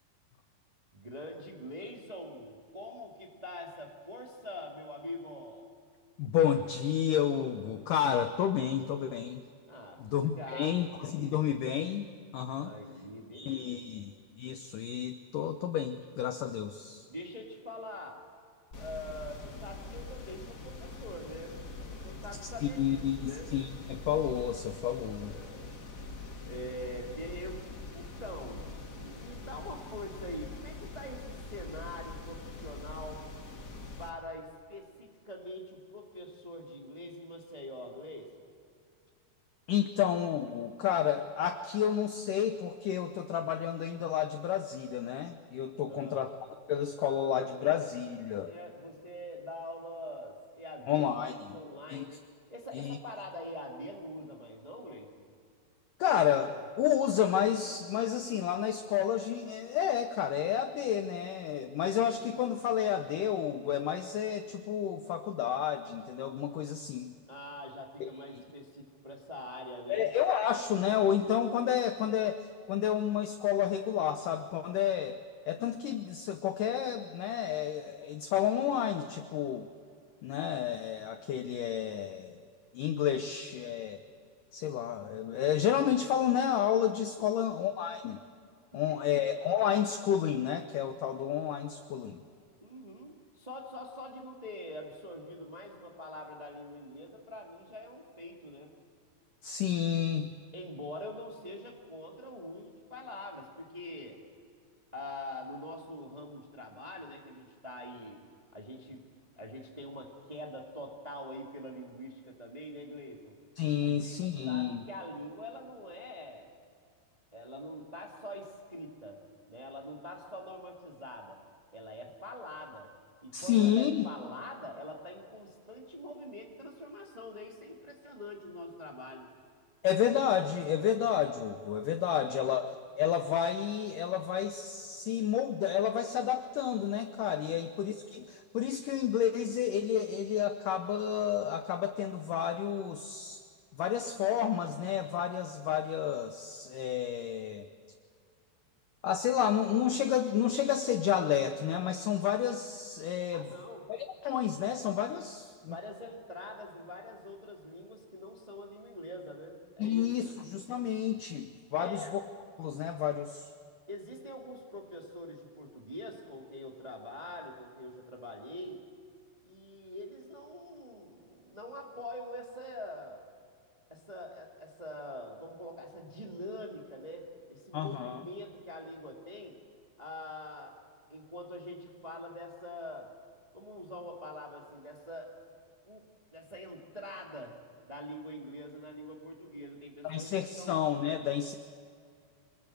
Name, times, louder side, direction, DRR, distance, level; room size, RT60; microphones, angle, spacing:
voice 1, 0.9-5.7 9.6-10.9 12.6-14.0 17.1-18.2 18.7-23.5 25.2-25.6 26.4-27.6 27.9-33.2 34.0-38.5 45.9-46.2 47.0-51.1 51.5-52.2 52.5-55.3 67.3-70.1 87.2-87.5 88.7-89.3 92.6-98.7 100.5-104.2 104.9-108.2 108.5-109.1 109.3-113.3 113.8-116.5 117.3-119.2 119.5-121.4 121.7-122.9 123.2-129.3 132.1-132.5 153.3-153.8 155.6-160.4 161.8-162.1 163.9-168.8 169.4-173.2 173.9-179.6 180.0-180.7 181.1-183.1 183.5-185.3 185.8-186.0 186.3-187.6 187.8-190.3 190.6-190.8, left 1 dB, 20° right, 0 dB, 1.1 m, -44 dB
voice 2, 6.2-9.4 10.0-12.7 13.3-17.1 22.6-25.3 39.7-46.3 46.7-48.5 50.9-51.6 51.9-52.2 52.7-53.0 56.0-67.1 68.0-68.4 69.9-75.2 75.5-79.7 80.2-82.4 82.7-84.0 84.5-88.2 88.7-92.2 99.4-100.3 113.6-114.8 123.3-124.1 129.8-143.4 143.7-147.7 149.0-153.5 153.9-155.8 159.8-162.2 162.6-163.5 177.7-178.2 190.0-191.5, left 10 dB, 80° left, 9 dB, 1.9 m, -30 dB
sound 1, 18.7-34.1, left 3 dB, 50° left, 1.2 m, -44 dB
25.5 x 20.5 x 7.9 m, 2.2 s
omnidirectional pair, 4.8 m